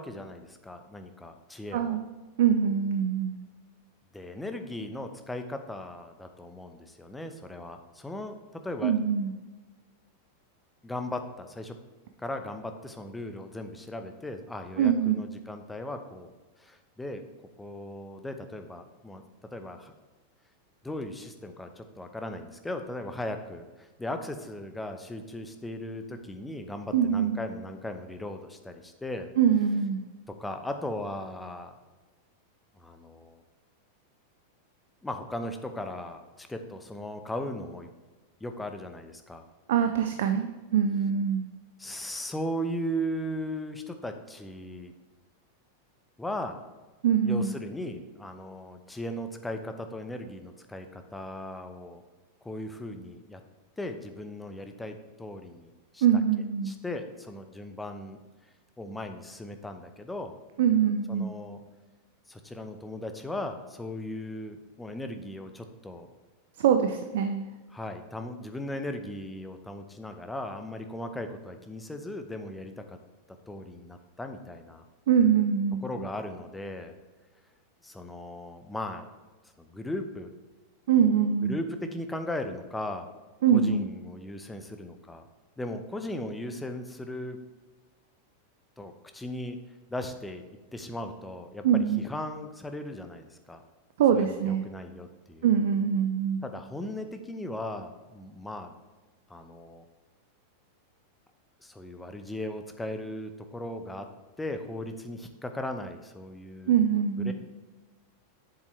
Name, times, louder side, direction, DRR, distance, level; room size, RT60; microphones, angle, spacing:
voice 1, 0.0-2.0 4.1-8.9 10.8-11.8 12.2-16.3 16.6-17.2 17.6-19.2 19.5-19.9 20.8-29.3 30.4-31.7 32.8-33.4 35.0-37.9 38.4-39.4 41.8-44.9 46.2-46.6 47.2-52.0 52.4-53.4 53.8-56.0 56.6-58.2 58.8-60.3 61.1-61.6 62.3-66.1 67.7-73.0 73.3-74.8 75.8-76.9 77.8-79.0 79.6-80.3 81.4-83.1 83.5-85.2 85.6-87.4 88.8-89.6 89.9-90.4 90.7-93.6 94.1-95.5 96.4-98.8 99.3-99.8 101.6-104.1 104.4-106.8 107.2-107.3, left 1 dB, 5° left, 6 dB, 0.8 m, -37 dB
voice 2, 2.4-3.3 8.8-9.3 14.8-15.2 26.9-27.4 29.4-30.0 39.7-40.5 40.7-41.4 47.0-47.5 56.0-56.7 60.6-61.3 66.6-67.5 75.1-75.8 80.9-81.6 83.4-83.9 91.6-92.1 94.0-94.7 95.4-96.4 106.7-107.3, right 8 dB, 55° right, 7 dB, 0.5 m, -23 dB
7.8 x 7.3 x 3.2 m, 1.2 s
figure-of-eight pair, 90°, 0 cm